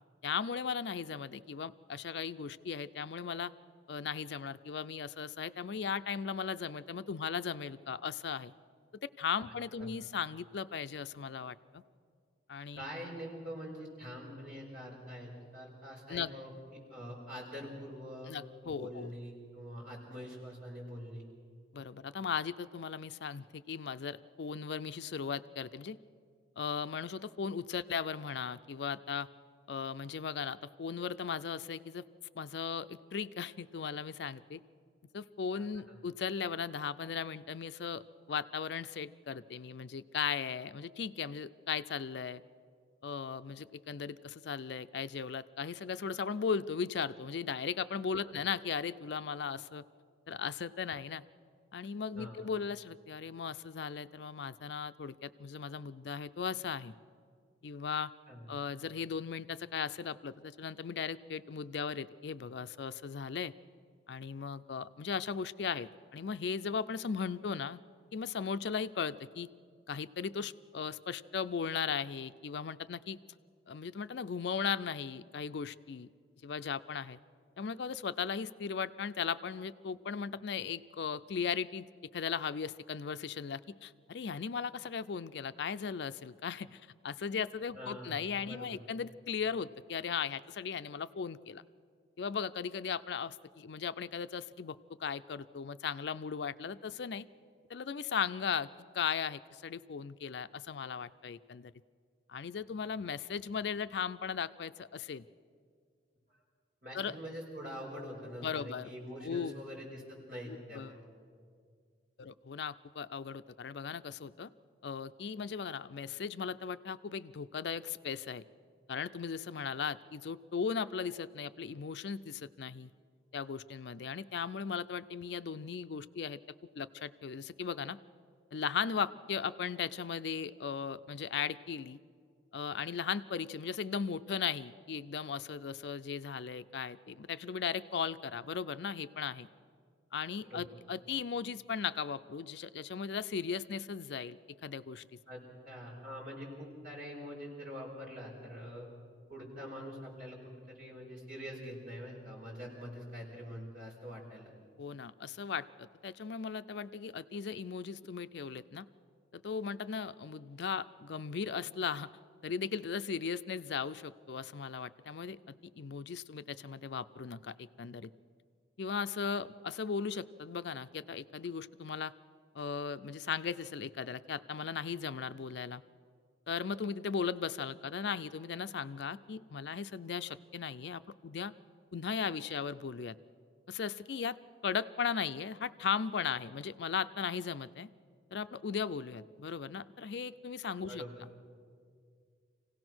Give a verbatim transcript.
त्यामुळे मला नाही जमत आहे किंवा अशा काही गोष्टी आहेत त्यामुळे मला अ, नाही जमणार किंवा मी असं-असं आहे त्यामुळे या टाईमला मला जमेल, तर मग तुम्हाला जमेल का? असं आहे. तर ते ठामपणे तुम्ही अच्छा. सांगितलं पाहिजे असं मला वाटतं. आणि काय नेमकं म्हणजे ठामपणे याचा अर्थ आहे? त्याचा अर्थ असा आहे नक्क का की अ, आदरपूर्वक नक्क हो, हो. बोलणे किंवा आत्मविश्वासाने बोलणे? बरोबर. आता माझी तर तुम्हाला मी सांगते, की मा जर फोनवर मी अशी सुरुवात करते म्हणजे अ, म्हणू शकतो फोन उचलल्यावर म्हणा किंवा आता अ, म्हणजे बघा ना, आता फोनवर तर माझं असं आहे, की जर माझं एक ट्रिक आहे तुम्हाला मी सांगते. जर फोन सांगा ना. उचलल्यावर ना दहा पंधरा मिनिटं मी असं वातावरण सेट करते मी म्हणजे काय आहे? म्हणजे ठीक आहे म्हणजे काय चाललंय? अ, म्हणजे एकंदरीत कसं चाललंय? काय जेवलात का? हे सगळं थोडंसं आपण बोलतो, विचारतो. म्हणजे डायरेक्ट आपण बोलत नाही ना, की "अरे तुला मला असं" तर असं तर नाही ना. आणि मग मी ते हां. बोलायला स्टार्ट करते, "अरे मग असं झालंय तर मग माझा ना थोडक्यात म्हणजे माझा मुद्दा आहे तो असा आहे." किंवा अ, हां. जर हे दोन मिनिटाचं काय असेल आपलं, तर त्याच्यानंतर मी डायरेक्ट थेट मुद्द्यावर येते, की "हे बघा असं-असं झालंय." आणि मग अ, म्हणजे अशा गोष्टी आहेत. आणि मग हे जेव्हा आपण असं म्हणतो ना, की मग समोरच्यालाही कळतं, की काहीतरी तो श अ, स्पष्ट बोलणार आहे किंवा म्हणतात ना, की अ, म्हणजे तो म्हणतात ना, घुमवणार नाही काही गोष्टी किंवा ज्या पण आहेत. त्यामुळे काय होतं स्वतःलाही स्थिर वाटतं आणि त्याला पण म्हणजे तो पण म्हणतात ना, एक अ, क्लॅरिटी एखाद्याला हवी असते कन्व्हर्सेशनला, की "अरे, ह्याने मला कसा काय फोन केला? काय झालं असेल? काय?" असं जे असतं ते होत हां, नाही आणि मग बरोबर. एकंदरीत क्लिअर होतं, की "अरे हां, ह्याच्यासाठी ह्याने मला फोन केला." किंवा बघा कधी-कधी आपण असतं, की म्हणजे आपण एखाद्याचं असतं, की बघतो काय करतो, मग चांगला मूड वाटला, तर तसं नाही. त्याला तुम्ही सांगा, की काय आहे, कशासाठी फोन केलाय, असं मला वाटतं एकंदरीत. आणि जर तुम्हाला मेसेजमध्ये जर ठामपणा दाखवायचं असेल तर मेसेजमध्येच थोडं अवघड होतं ना, कारण बरोबर. की इमोशन्स खूप. वगैरे दिसत नाहीत खूप. त्यावर. तर हो ना, खूप अवघड होतं. कारण बघा ना कसं होतं अ, की म्हणजे बघा ना, मेसेज मला तर वाटतं हा खूप एक धोकादायक स्पेस आहे. कारण तुम्ही जसं म्हणालात, की जो टोन आपला दिसत नाही, आपले इमोशन्स दिसत नाही त्या गोष्टींमध्ये आणि त्यामुळे मला तर वाटते मी या दोन्ही गोष्टी आहेत त्या खूप लक्षात ठेवते. जसं की बघा ना, लहान वाक्य आपण त्याच्यामध्ये अ, म्हणजे ॲड केली अ, आणि लहान परिचय म्हणजे असं एकदम मोठं नाही, की एकदम असं-तसं जे झालंय, काय ते. मग त्यापेक्षा तुम्ही डायरेक्ट कॉल करा, बरोबर ना? हे पण आहे. आणि बरोबर. अति अति इमोजीस पण नका वापरू, ज्याच्या ज्याच्यामुळे त्याला सीरियसनेसच जाईल एखाद्या गोष्टीचा. अच्छा. हां, म्हणजे खूप सारे इमोजीस जर वापरला तर अ, पुढचा माणूस आपल्याला कुठेतरी म्हणजे सीरियस घेत नाही, नाही का? मजाकमध्येच काहीतरी म्हणतोय असं वाटायला लागतं. हो ना, असं वाटतं. तर त्याच्यामुळे मला तर वाटतं, की अति जर इमोजीस तुम्ही ठेवलेत ना, तर तो म्हणतात ना, मुद्दा गंभीर असला तरी देखील त्याचा सीरियसनेस जाऊ शकतो, असं मला वाटतं. त्यामुळे ते अति इमोजीस तुम्ही त्याच्यामध्ये वापरू नका एकंदरीत. किंवा असं असं बोलू शकतात बघा ना, की आता एखादी गोष्ट तुम्हाला अ, म्हणजे सांगायची असेल एखाद्याला, की आता मला नाही जमणार बोलायला. तर मग तुम्ही तिथे बोलत बसाल का? तर नाही. तुम्ही त्यांना सांगा, की "मला हे सध्या शक्य नाहीये. आपण उद्या पुन्हा या विषयावर बोलूयात." कसं असतं, की यात कडकपणा नाहीये, हा ठामपणा आहे. म्हणजे मला आत्ता नाही जमत आहे, तर आपण उद्या बोलूयात, बरोबर ना? तर हे एक तुम्ही सांगू बरोबर. शकता.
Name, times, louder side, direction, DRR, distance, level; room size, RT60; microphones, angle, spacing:
voice 1, 0.2-3.5 3.9-8.5 9.0-11.8 12.5-12.9 16.1-16.3 18.3-19.1 21.7-26.0 26.6-29.3 29.7-32.0 32.3-34.6 35.1-38.0 38.3-42.4 43.0-49.8 50.3-51.2 51.7-56.9 57.6-58.1 58.5-63.5 64.1-67.8 68.1-69.5 69.9-73.2 73.7-76.1 76.4-77.2 77.6-81.9 82.1-91.6 92.2-97.2 97.7-98.7 98.9-101.7 102.3-105.2 106.9-107.2 108.4-108.9 109.2-109.5 110.5-110.9 112.2-114.5 114.8-118.4 118.9-122.9 123.3-126.4 126.8-128.0 128.5-132.0 132.5-139.5 140.1-145.1 154.8-158.9 159.3-162.1 162.4-165.4 165.8-168.1 168.8-172.1 172.5-175.8 176.5-181.5 181.9-183.2 183.7-184.4 184.6-187.9 188.3-191.0, left 6 dB, 70° left, 14 dB, 0.4 m, -37 dB
voice 2, 12.8-18.3 18.6-21.3 35.7-36.0 48.2-48.4 52.2-52.4 58.3-58.5 87.7-88.8 106.8-111.0 140.5-140.6 145.3-148.9 149.3-154.5 190.9-191.1, equal, 50° right, -3 dB, 5.5 m, -45 dB
26.5 x 17.0 x 6.1 m, 2.1 s
head